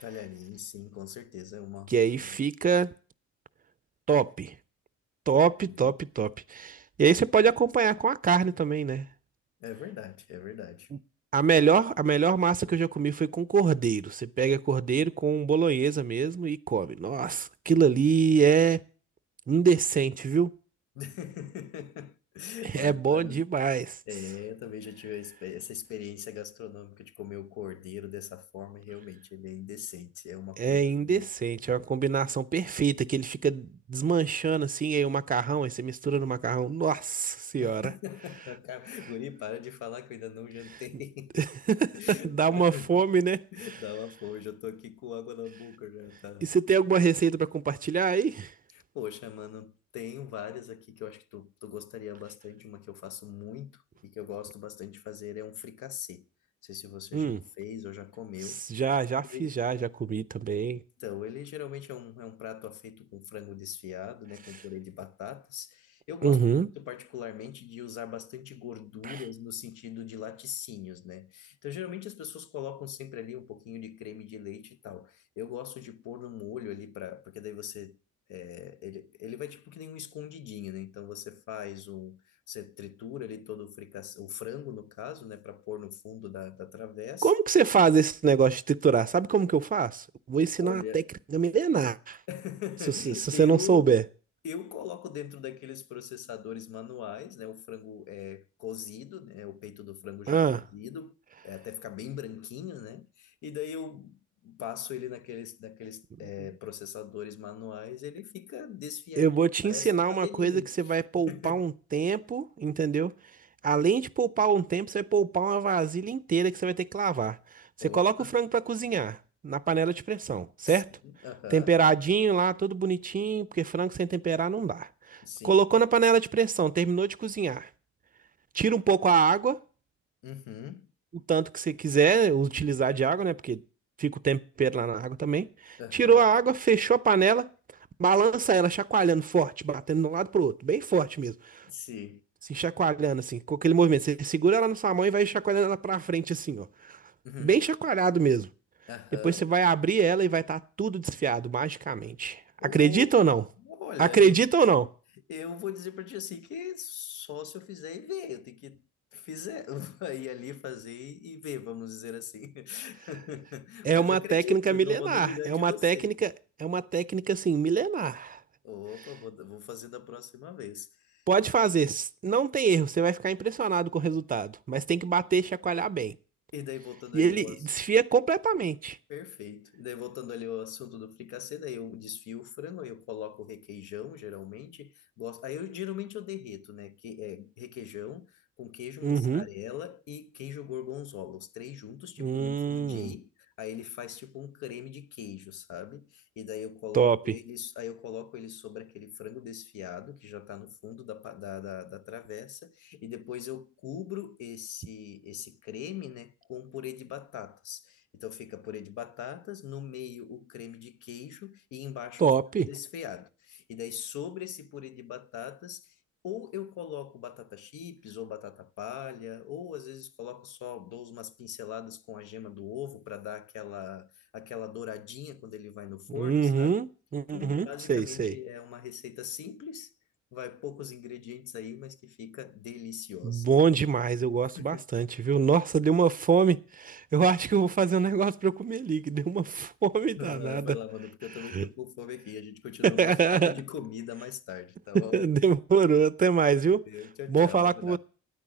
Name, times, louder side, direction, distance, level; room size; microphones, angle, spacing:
voice 1, 0.0-1.9 2.2-2.4 5.7-5.9 9.6-10.9 21.0-23.5 24.1-31.3 37.6-41.5 41.9-43.0 43.5-46.5 48.7-56.3 56.6-58.6 59.2-59.5 61.0-66.5 66.8-78.0 78.3-87.3 90.6-91.1 92.3-93.9 94.4-101.1 101.4-109.3 109.6-111.6 117.8-118.3 120.7-121.7 125.2-125.6 130.2-130.9 135.8-136.3 141.6-142.2 147.2-147.6 148.9-149.5 152.6-153.1 153.6-154.4 155.3-158.8 159.1-166.1 168.6-171.2 176.5-177.7 179.1-215.9 216.2-226.8 227.3-229.9 230.3-233.5 234.4-234.8 240.2-245.3 246.9-248.0, left 11 dB, 80° left, 0.7 m, -40 dB
voice 2, 1.9-2.9 4.1-4.5 5.3-9.1 11.3-18.8 19.5-20.5 22.7-24.0 30.6-37.9 41.3-43.4 46.4-48.5 57.1-57.4 58.5-60.8 66.2-66.7 69.0-69.2 87.2-91.0 91.3-92.2 93.1-94.0 100.3-100.6 109.2-113.1 113.6-117.4 117.8-119.2 119.4-120.9 121.5-127.7 128.5-129.6 131.3-133.6 134.0-137.5 138.0-141.6 142.5-147.0 147.4-148.5 149.2-152.4 152.7-153.4 154.0-154.9 163.8-166.3 166.6-168.4 171.3-176.2 177.1-179.0 189.0-189.4 192.2-193.1 196.9-197.2 212.2-212.7 226.1-226.9 227.1-228.3 233.2-240.7 241.5-241.7 242.8-243.5 244.9-246.8 247.3-248.0, right 6 dB, 30° right, 0.4 m, -25 dB
9.5 x 8.8 x 6.1 m
cardioid pair, 90°, 30 cm